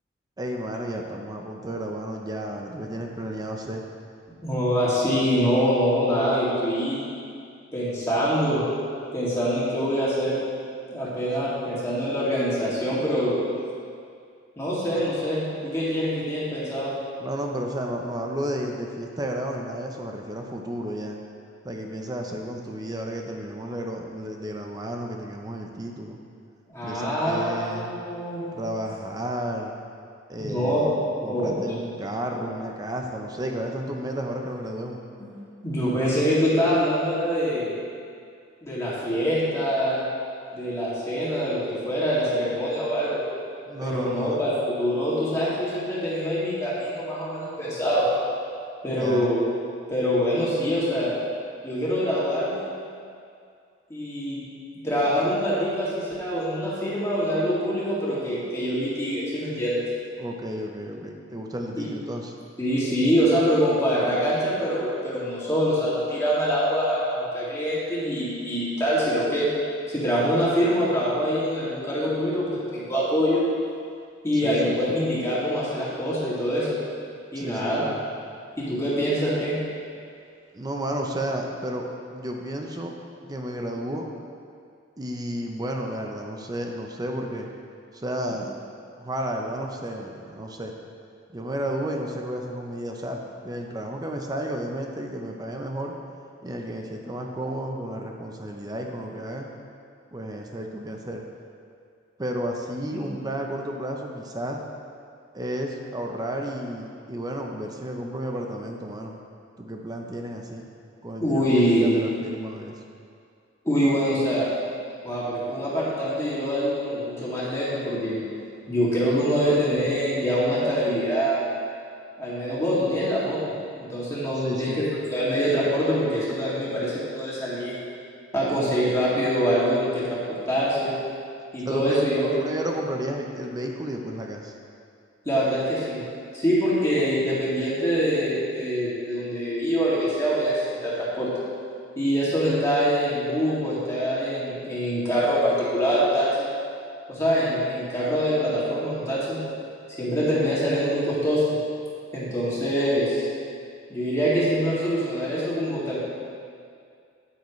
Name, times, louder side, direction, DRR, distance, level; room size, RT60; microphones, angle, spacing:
voice 1, 0.4-3.8 14.9-15.0 17.2-21.2 21.6-26.2 26.8-27.9 28.5-29.8 30.3-30.9 31.2-35.0 43.7-44.4 48.9-49.3 60.2-62.4 74.3-75.0 77.3-78.0 80.5-82.9 83.2-84.1 85.0-87.5 87.9-88.5 89.0-90.7 91.3-96.0 96.4-99.5 100.1-101.2 102.2-104.7 105.3-109.2 109.6-110.7 111.0-112.8 124.4-124.8 131.6-132.0 132.3-134.6 152.4-152.6, right 1 dB, 20° right, 1 dB, 0.6 m, -32 dB
voice 2, 4.4-7.0 7.7-8.6 9.1-10.4 10.9-13.3 14.6-16.9 26.7-28.5 30.4-30.8 31.2-31.6 35.2-35.3 35.6-37.7 38.6-40.0 40.5-43.2 43.8-48.1 48.8-49.4 49.9-51.1 51.6-52.7 53.9-54.4 54.8-59.9 61.7-61.9 62.6-69.5 69.9-73.5 74.2-76.8 77.3-77.8 78.6-79.6 111.2-112.0 113.6-114.5 115.0-118.2 118.7-121.4 122.2-123.4 123.8-127.8 128.3-130.9 131.5-132.3 135.3-136.0 136.3-141.3 142.0-146.5 147.1-149.4 150.0-151.5 152.1-153.3 153.9-156.0, equal, 15° left, -9 dB, 2.3 m, -24 dB
9.4 x 8.8 x 3.2 m, 2.3 s
head